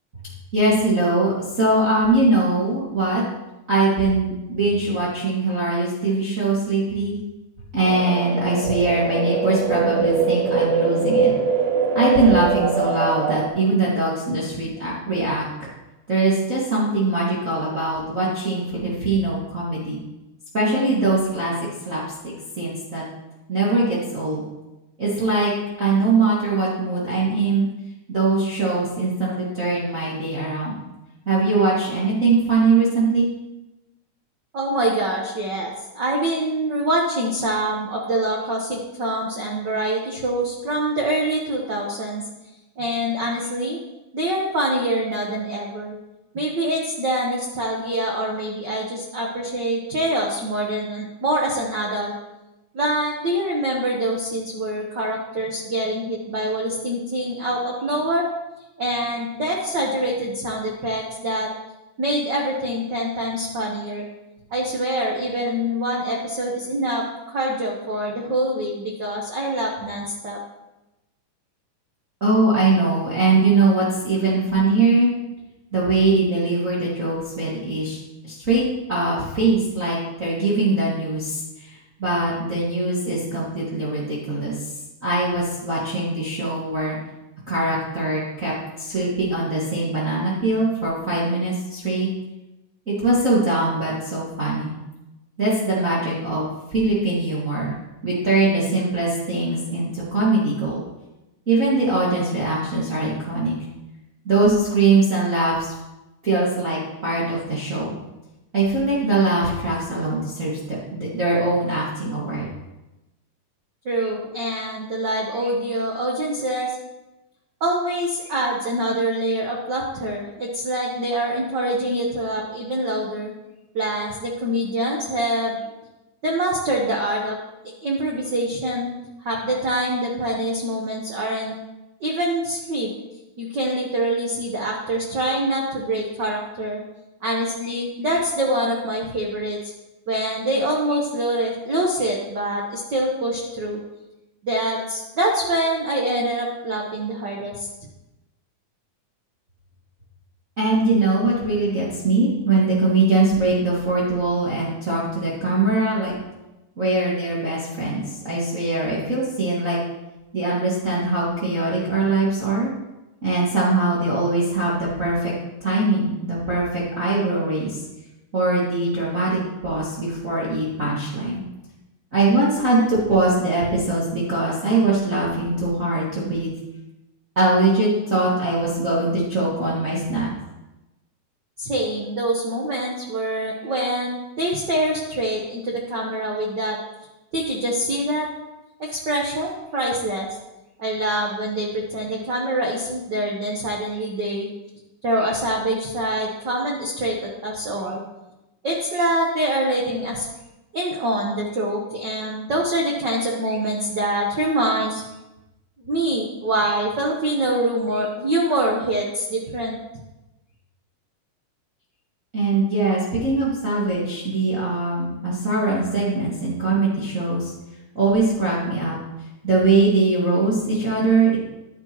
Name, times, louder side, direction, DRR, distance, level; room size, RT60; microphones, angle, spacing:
voice 1, 0.5-3.2 3.7-7.2 7.7-11.3 11.9-15.4 16.1-20.0 20.5-21.5 21.9-22.0 22.6-23.0 23.5-24.4 25.0-25.5 25.8-27.7 28.1-30.7 31.3-33.3 72.2-75.1 75.7-78.0 78.2-78.6 78.9-81.7 82.0-84.5 85.0-87.0 87.5-88.5 88.8-92.1 92.9-94.7 95.4-97.7 98.0-100.8 101.5-103.5 104.3-105.6 106.2-107.9 108.5-112.5 150.6-156.1 156.8-159.8 160.3-162.7 163.2-165.3 165.6-167.8 168.3-171.4 172.1-176.5 177.4-180.3 212.3-217.5 218.0-219.0 219.4-221.4, right 2 dB, 30° right, -8 dB, 1.9 m, -21 dB
sound 1, 7.8-13.5, right 5 dB, 65° right, 1.9 m, -22 dB
voice 2, 34.5-42.2 42.8-43.8 44.1-45.9 46.3-52.1 52.7-58.2 58.8-61.5 62.0-64.1 64.5-70.4 113.8-116.7 117.6-123.3 123.7-125.6 126.2-127.4 127.8-128.9 129.2-131.5 132.0-132.9 133.4-136.8 137.2-139.6 140.1-143.8 144.4-147.7 181.6-186.8 187.3-188.3 188.8-190.3 190.8-194.5 195.0-198.0 198.6-200.3 200.7-205.0 205.9-209.8, right 1 dB, 90° right, -1 dB, 0.9 m, -25 dB
12.0 x 9.5 x 3.1 m, 1.0 s
omnidirectional pair, 3.8 m